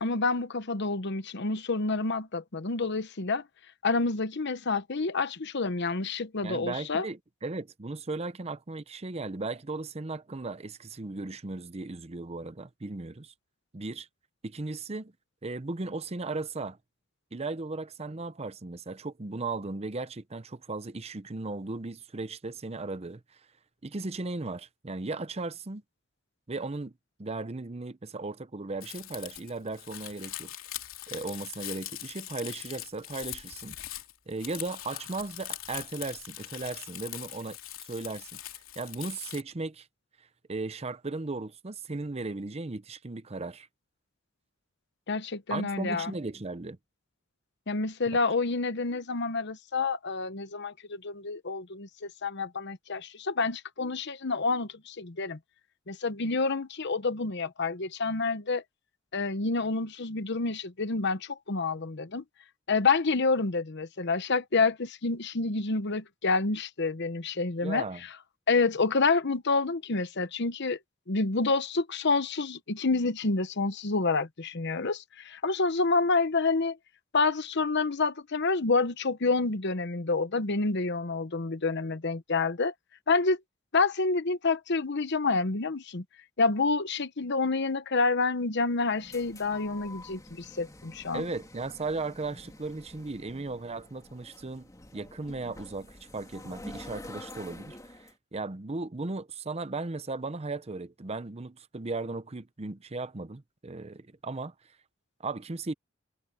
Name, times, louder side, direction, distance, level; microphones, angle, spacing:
voice 1, 0.0-3.4 3.8-7.1 45.1-46.1 47.7-55.4 55.9-58.6 59.1-62.2 62.7-68.2 68.5-70.8 71.1-76.8 77.1-82.7 83.1-83.4 83.7-86.0 86.4-91.2, left 3 dB, 55° left, 1.0 m, -28 dB
voice 2, 6.4-13.3 13.7-14.1 14.4-15.1 15.4-16.8 17.3-23.4 23.8-25.8 26.5-26.9 27.2-30.5 31.1-33.7 34.3-37.6 37.9-38.3 38.8-39.9 40.5-43.7 45.5-46.8 67.6-68.0 91.1-104.5 105.2-105.7, right 3 dB, 30° right, 0.7 m, -36 dB
Crumpling crinkling, 28.8-39.4, left 13 dB, 80° left, 3.1 m, -42 dB
sound 1, 88.8-98.1, left 1 dB, 15° left, 3.2 m, -48 dB
head